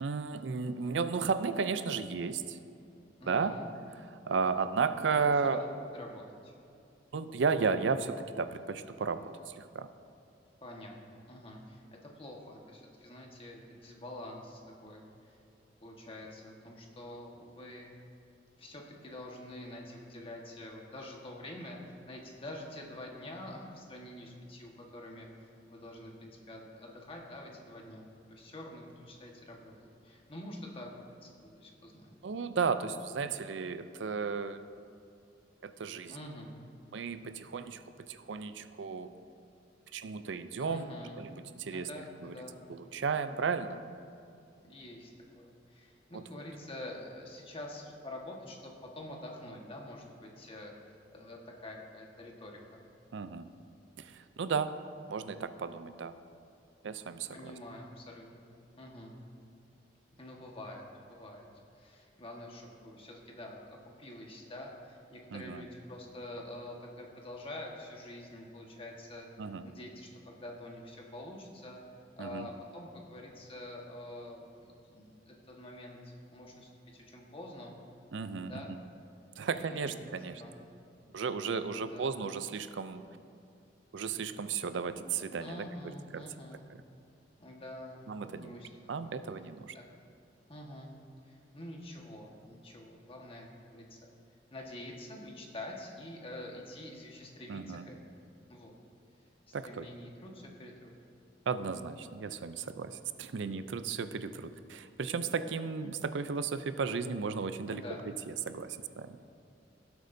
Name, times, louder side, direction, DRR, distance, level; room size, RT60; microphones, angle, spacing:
voice 1, 0.0-2.6 3.2-3.6 4.3-5.6 7.1-9.9 32.2-34.6 35.6-36.2 36.9-39.1 39.9-40.9 41.2-41.9 42.2-42.3 42.7-43.8 46.1-46.2 53.1-53.5 54.0-54.7 55.1-56.2 56.8-57.5 65.3-65.6 69.4-69.7 72.2-72.5 78.1-78.8 79.4-80.4 81.1-83.0 83.9-85.7 86.1-86.2 88.1-88.6 88.9-89.7 97.5-97.9 99.5-99.9 101.5-107.8 108.3-109.1, right 5 dB, 90° right, 11 dB, 0.5 m, -34 dB
voice 2, 3.2-3.7 5.1-6.5 10.6-15.4 15.8-17.9 18.6-25.3 25.7-29.7 30.0-30.9 31.2-32.2 36.1-36.5 40.6-41.2 41.7-42.6 44.6-45.1 45.3-50.7 51.1-52.8 57.3-58.4 58.8-59.1 60.2-61.5 61.8-63.6 64.0-69.3 69.6-71.8 72.2-74.6 74.8-77.7 78.4-78.7 79.5-80.6 81.9-82.2 85.4-86.7 87.4-89.0 89.7-89.8 90.5-90.9 91.2-94.1 94.5-98.0 98.5-98.7 99.5-100.9 107.7-108.0, left 1 dB, 30° left, 0 dB, 1.4 m, -46 dB
17.5 x 8.0 x 2.7 m, 2.5 s
head